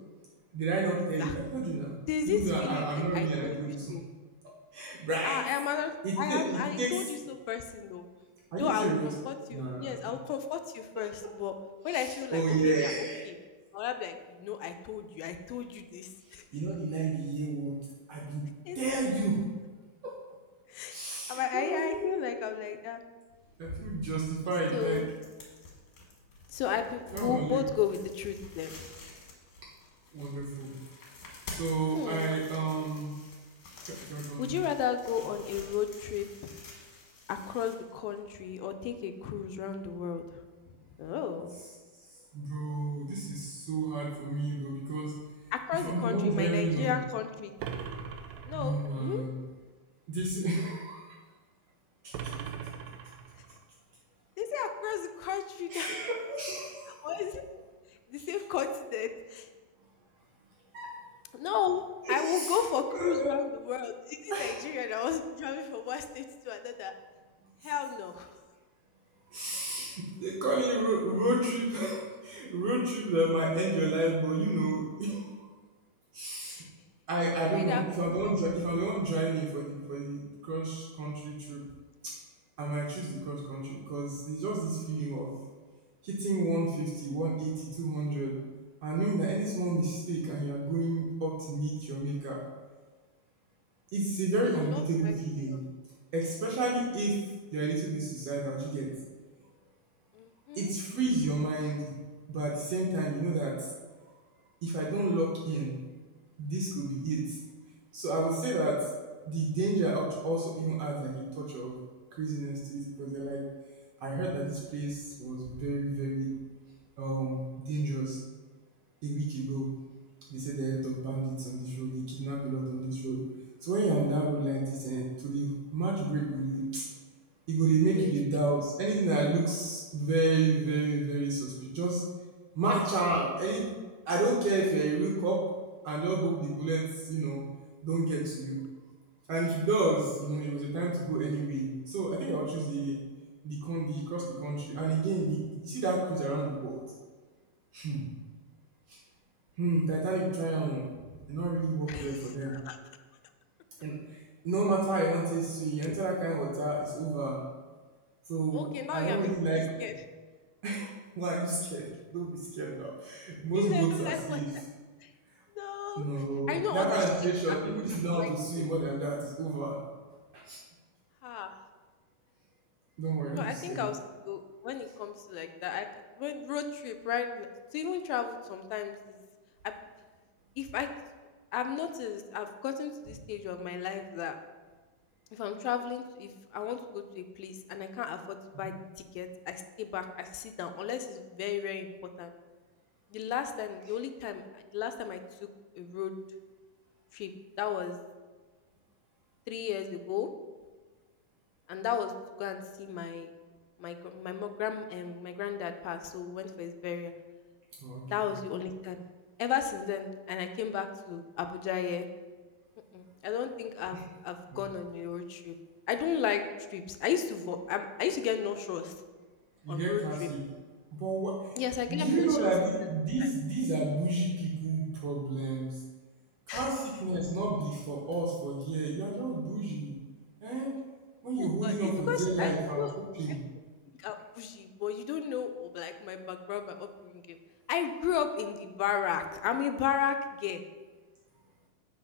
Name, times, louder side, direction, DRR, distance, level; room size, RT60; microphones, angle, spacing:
voice 1, 0.5-2.0 2.2-3.9 4.7-5.4 6.0-7.0 8.5-9.1 9.5-9.9 11.9-13.2 16.3-17.8 18.1-18.5 18.7-19.4 20.0-20.1 20.9-22.2 23.6-25.0 26.5-26.6 27.1-27.6 30.1-30.7 31.5-33.2 33.8-34.6 42.3-45.1 45.7-47.0 48.5-49.4 50.1-51.1 52.0-52.1 55.7-57.1 58.2-58.3 60.7-60.9 62.0-62.6 62.9-63.3 64.3-64.7 67.6-67.7 69.3-75.5 76.1-76.6 77.1-81.6 82.0-82.1 82.6-85.3 86.0-88.4 88.8-92.4 93.9-95.6 96.1-98.9 100.6-101.9 102.3-103.7 104.6-105.8 106.4-107.4 107.9-108.9 109.2-111.8 112.1-113.4 114.0-116.3 117.0-118.2 119.0-119.7 120.3-123.2 123.6-126.9 127.5-132.0 132.5-133.6 134.1-135.4 135.8-137.4 137.8-138.6 139.3-143.0 143.4-146.8 147.7-148.1 148.9-149.0 149.6-150.9 151.3-152.6 153.8-157.4 158.3-159.7 160.6-164.5 165.9-169.8 170.3-170.6 173.0-173.8 188.6-188.7 207.8-208.1 219.6-220.4 220.9-221.5 221.9-225.8 226.5-229.9 230.4-230.7 231.2-232.9 233.2-233.4, right 2 dB, 65° right, -2 dB, 1.7 m, -31 dB
voice 2, 2.1-4.0 5.2-8.1 8.6-11.6 11.8-12.9 13.3-13.4 13.7-16.4 18.7-18.8 20.7-21.0 21.3-23.0 24.7-25.1 26.5-28.9 31.9-32.3 34.0-34.1 34.4-36.3 37.3-40.4 41.0-41.5 45.5-47.6 48.5-49.3 54.4-55.9 57.0-57.4 58.1-59.5 61.3-66.9 67.6-68.3 76.4-76.7 77.5-77.8 78.1-78.3 94.4-95.2 95.4-95.6 100.2-100.7 128.0-128.1 151.9-152.8 155.8-156.0 158.5-159.9 163.5-164.4 165.0-165.1 165.6-167.0 167.5-167.6 168.1-168.3 168.6-168.7 171.2-171.5 173.4-174.0 174.2-175.9 176.2-177.5 177.7-179.2 179.6-179.7 180.6-180.9 181.5-184.4 185.3-188.8 189.2-191.9 192.2-192.3 193.1-195.5 195.8-196.2 197.1-197.3 197.6-198.0 199.5-200.3 201.7-202.1 202.4-203.3 203.8-207.1 208.1-209.0 209.4-212.1 212.9-215.6 215.9-216.4 216.7-218.9 219.7-220.3 221.6-222.5 223.2-223.3 226.5-226.7 231.4-233.0 234.0-237.4 237.7-240.6, left 9 dB, 90° left, 8 dB, 2.4 m, -34 dB
removing plastic, 23.3-38.4, left 2 dB, 70° left, 3.3 m, -49 dB
sound 1, 47.6-49.1 52.1-53.6, right 7 dB, 90° right, 2.4 m, -40 dB
8.7 x 5.1 x 5.7 m, 1.4 s
omnidirectional pair, 4.1 m